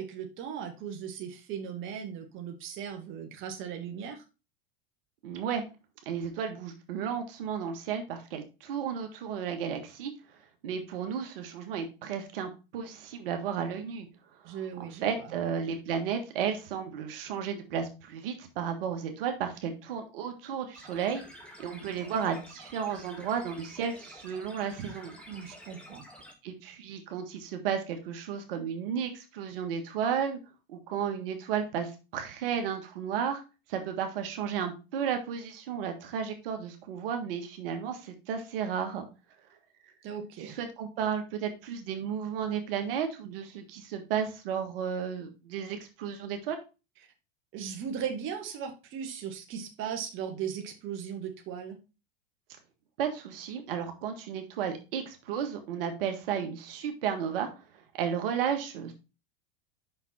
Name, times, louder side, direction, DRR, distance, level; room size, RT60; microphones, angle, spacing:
voice 1, 0.0-4.2 14.4-15.3 25.3-26.0 40.0-40.5 47.5-51.8, right 8 dB, 40° right, 5 dB, 1.5 m, -38 dB
voice 2, 5.2-5.6 6.0-10.1 10.6-14.1 14.4-21.2 21.6-25.2 26.4-30.4 30.7-33.4 33.7-39.1 40.4-46.6 53.0-58.9, right 7 dB, 70° right, 6 dB, 1.7 m, -33 dB
sound 1, 20.7-26.3, equal, 5° left, 1.9 m, -50 dB
5.9 x 5.7 x 4.2 m, 0.30 s
hypercardioid pair, 100°, 29 cm